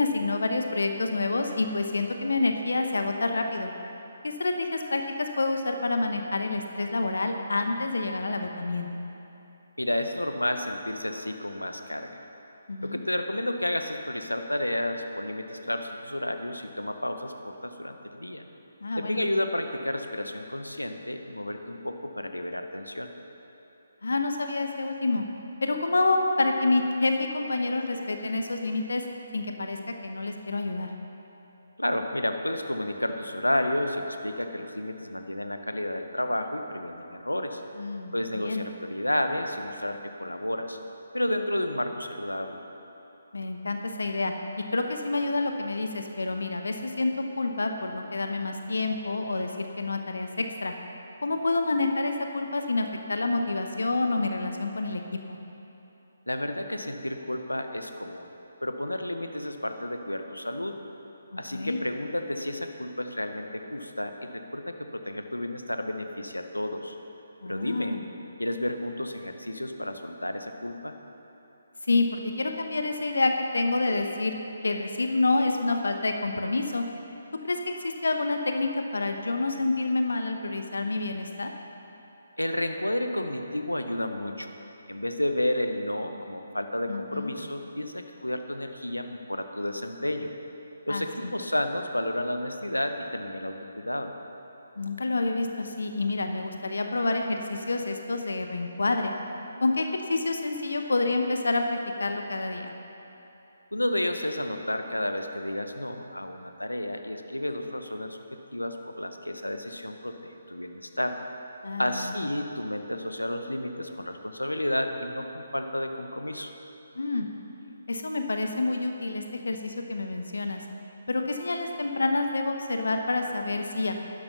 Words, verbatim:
Asigno varios proyectos nuevos y pues siento que mi energía se agota rápido. ¿Qué estrategias prácticas puedo usar para manejar el estrés laboral antes de llegar al agotamiento? Mira, es normal sentirse así con más carga. Lo que Ujú. te recomiendo que hagas es priorizar tareas, poner metas claras con tus horarios y tomar pausas cortas durante el día. Ah, También bueno. ayuda a practicar respiración consciente y moverte un poco para liberar tensión. Ah, no sabía ese último. Pero ¿cómo hago para que mi jefe y compañeros respeten esos límites sin que parezca que no les quiero ayudar? Claro, mira, puedes comunicar tus horarios, explica que los límites mantienen la calidad del trabajo y previenen errores. Mm, Puedes negociar entiendo. prioridades y mostrar que colaboras, pero dentro de un marco estructurado. Me encanta esa idea. Y creo que sí me ayuda lo que me dices, pero mira, a veces siento culpa por no quedarme más tiempo o decir que no a tareas extra. ¿Cómo puedo manejar esa culpa sin afectar la motivación o mi relación con el equipo? La verdad que sentir culpa es común, pero poner límites es parte de cuidar tu salud. Así que Ok. pregúntate si esa culpa es realmente justa y recuerda que proteger tu bienestar beneficia a todos. Pero dime, Ah. ¿quieres ver juntos ejercicios para soltar esa culpa? Sí, porque quiero cambiar esa idea que tengo de decir que decir no es una falta de compromiso. ¿Tú crees que existe alguna técnica para yo no sentirme mal al priorizar mi bienestar? El reencuadre cognitivo ayuda mucho. En vez de ver el no como falta de Ujú. compromiso, piensa que cuidar tu energía mejora tu desempeño. Los Así. equipos sanos valoran la honestidad y también el autocuidado. Nunca lo había visto así. Y mira, me gustaría probar ejercicios estos de reencuadre. ¿Con qué ejercicio sencillo podría empezar a practicarlo cada día? Uno de ellos es anotar cada vez que digas no a una tarea y escribe dos razones objetivas por las que esa decisión protege tu bienestar. Ah, Así, tu mente asocia los límites con responsabilidad y no con falta de compromiso. mm, eso me parece muy útil, este ejercicio que me mencionas. Pero ¿qué señales tempranas debo observar para saber si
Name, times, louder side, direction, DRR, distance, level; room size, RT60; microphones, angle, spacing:
voice 1, 0.0-3.7 4.2-8.9 12.7-13.0 18.8-19.2 24.0-25.2 25.6-29.1 29.3-30.9 37.8-38.6 43.3-44.3 44.7-50.7 51.2-55.4 61.5-61.8 67.4-68.0 71.8-74.3 74.6-76.8 77.4-81.5 86.9-87.3 90.9-91.3 94.8-99.1 99.6-102.7 111.6-112.1 117.0-117.3 117.9-120.6 121.1-124.1, left 2 dB, 70° left, 5 dB, 1.0 m, -28 dB
voice 2, 9.8-12.2 12.8-18.4 19.0-23.1 31.8-37.6 38.1-40.8 41.1-42.6 56.3-58.3 58.6-60.8 61.4-67.0 67.5-67.9 68.4-70.9 82.4-84.5 84.9-90.3 90.9-94.1 103.7-111.2 111.8-116.5, left 1 dB, 90° left, 6 dB, 1.1 m, -31 dB
11.5 x 11.0 x 5.5 m, 3.0 s
figure-of-eight pair, 145°, 0 cm